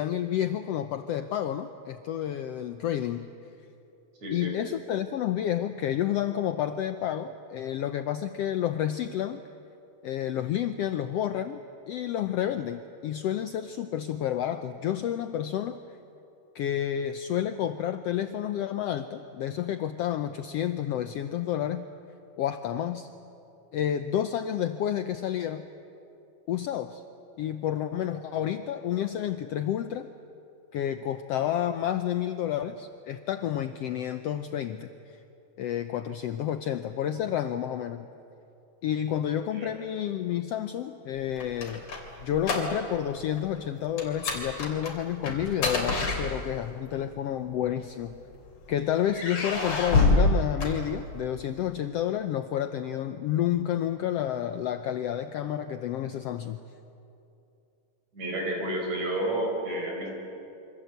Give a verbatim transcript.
en el viejo como parte de pago, ¿no? Esto de- del trading. Sí, Y sí. esos teléfonos viejos que ellos dan como parte de pago, eh, lo que pasa es que los reciclan, eh, los limpian, los borran y los revenden. Y suelen ser súper, súper baratos. Yo soy una persona que suele comprar teléfonos de gama alta, de esos que costaban ochocientos novecientos dólares o hasta más, eh, dos años después de que salieran, usados. Y por lo menos ahorita un S veintitrés Ultra que costaba más de mil dólares está como en quinientos veinte, eh, cuatrocientos ochenta, por ese rango más o menos. Y cuando yo compré mi, mi Samsung, eh, yo lo compré por doscientos ochenta dólares y ya tiene unos años conmigo y de verdad que creo que es un teléfono buenísimo. Que tal vez si yo fuera comprado en gama media de doscientos ochenta dólares no fuera tenido nunca, nunca la, la calidad de cámara que tengo en ese Samsung. Mira qué curioso. Yo, eh,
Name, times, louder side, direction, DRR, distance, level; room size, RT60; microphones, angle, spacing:
voice 1, 0.0-3.3 4.3-9.4 10.0-11.6 11.9-15.8 16.5-21.8 22.4-23.1 23.7-25.7 26.5-27.0 27.4-30.1 30.7-35.2 35.6-38.1 38.8-41.8 42.2-48.2 48.7-56.6, left 10 dB, 75° left, 9 dB, 1.5 m, -30 dB
voice 2, 4.2-4.5 39.5-39.7 58.1-60.1, right 1 dB, 60° right, 1 dB, 6.0 m, -30 dB
sound 1, 41.2-43.1 43.3-43.6 44.0-46.8 47.6-48.5 49.1-51.4, left 3 dB, 60° left, 4.6 m, -27 dB
27.0 x 25.0 x 8.1 m, 2.7 s
omnidirectional pair, 3.5 m